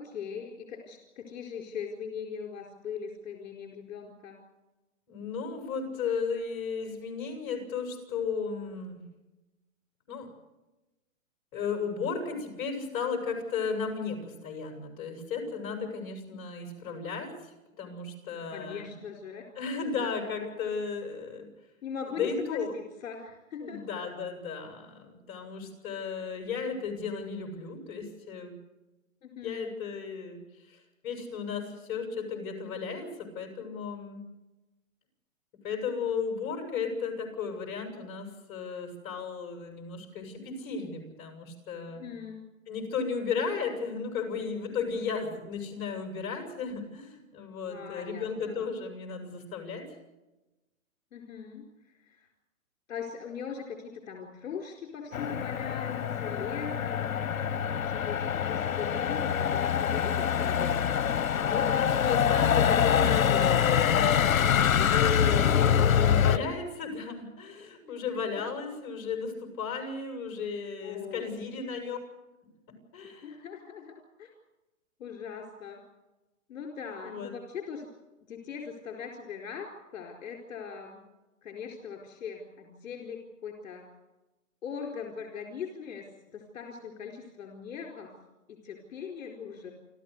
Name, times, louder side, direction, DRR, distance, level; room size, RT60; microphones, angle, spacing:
voice 1, 0.0-4.4 18.5-19.5 20.0-20.1 20.4-20.5 21.8-23.9 29.2-29.8 42.0-42.5 47.6-48.7 51.1-52.3 52.9-57.1 57.9-60.9 65.1-65.8 67.9-68.6 70.8-71.4 73.2-74.3 75.0-75.8 76.5-77.9 78.3-81.0 81.4-83.9 84.6-88.1 88.5-89.7, left 6 dB, 65° left, 2 dB, 4.5 m, -40 dB
voice 2, 5.1-9.0 10.1-10.3 11.5-18.9 19.6-21.5 22.1-22.7 23.6-28.6 29.4-34.2 35.6-42.0 42.7-49.8 61.1-72.0 72.9-73.4 77.0-77.3, left 5 dB, 40° left, 3 dB, 7.9 m, -35 dB
Motor vehicle (road), 55.1-66.4, left 8 dB, 80° left, 1.2 m, -25 dB
29.5 x 13.5 x 8.2 m, 1.0 s
hypercardioid pair, 145°, 41 cm